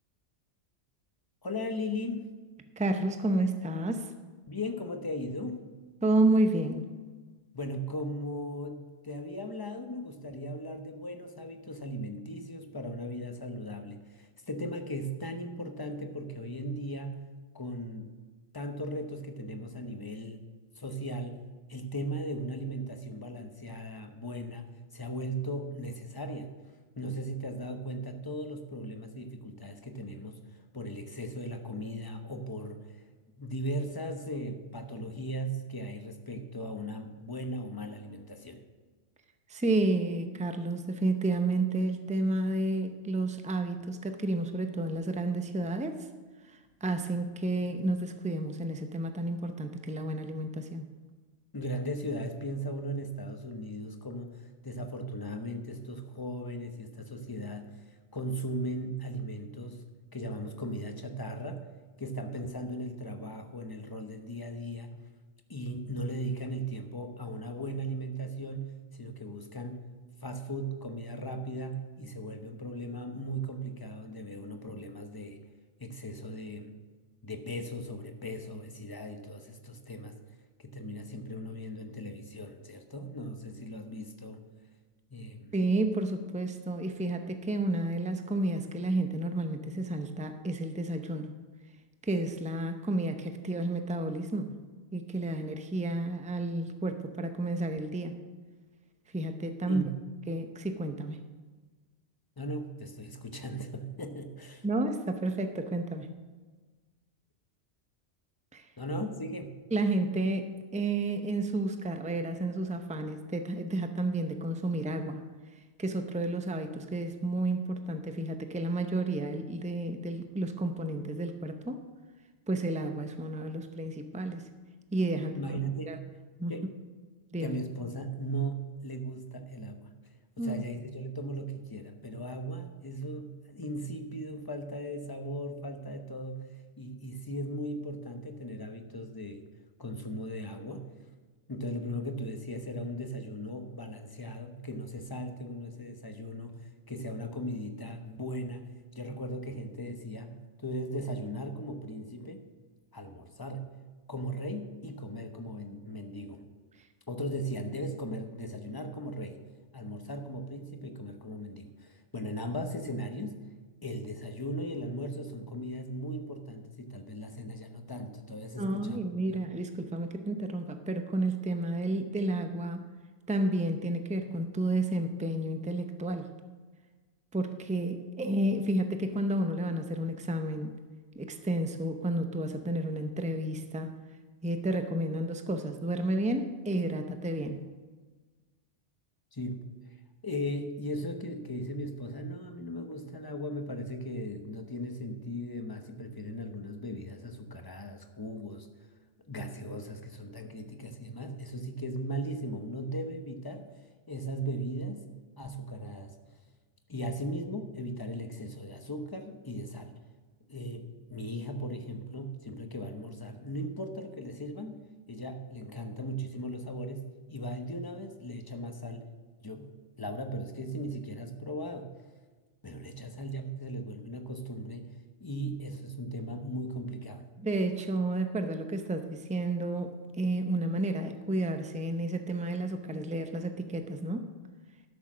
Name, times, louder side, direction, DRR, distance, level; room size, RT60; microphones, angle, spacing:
voice 1, 1.4-2.3 4.5-5.7 7.5-17.3 17.5-18.1 18.5-20.5 20.8-21.4 21.7-26.6 27.0-33.0 33.4-38.6 51.5-57.9 58.1-59.8 60.1-61.7 62.0-64.9 65.5-69.8 70.2-75.4 75.8-76.7 77.2-80.2 80.6-84.5 85.1-85.5 99.6-99.9 102.4-104.6 108.8-109.5 125.3-126.0 126.5-126.7 127.4-129.9 130.4-139.4 139.8-140.9 141.5-152.4 152.9-153.7 154.1-156.5 157.1-159.4 159.7-163.5 163.8-169.0 169.3-169.4 189.3-190.0 190.2-198.7 199.3-203.7 204.1-205.1 205.4-206.1 206.9-209.9 210.5-214.8 215.1-219.0 219.4-219.7 220.0-221.9 222.6-224.9 225.2-227.3, equal, 20° left, 6 dB, 0.9 m, -37 dB
voice 2, 2.8-4.1 6.0-6.9 39.5-46.1 46.5-50.9 85.5-91.3 92.1-94.6 94.9-98.2 99.1-99.8 100.3-101.2 104.6-106.1 108.5-108.6 109.7-115.2 115.8-121.8 122.5-124.5 124.9-125.4 125.9-126.0 126.4-126.5 127.3-127.6 130.4-130.6 168.6-172.9 173.3-176.3 177.3-180.8 181.2-183.9 184.4-187.6 227.4-234.3, right 2 dB, 10° right, 7 dB, 0.6 m, -31 dB
12.0 x 6.7 x 6.2 m, 1.4 s
omnidirectional pair, 1.2 m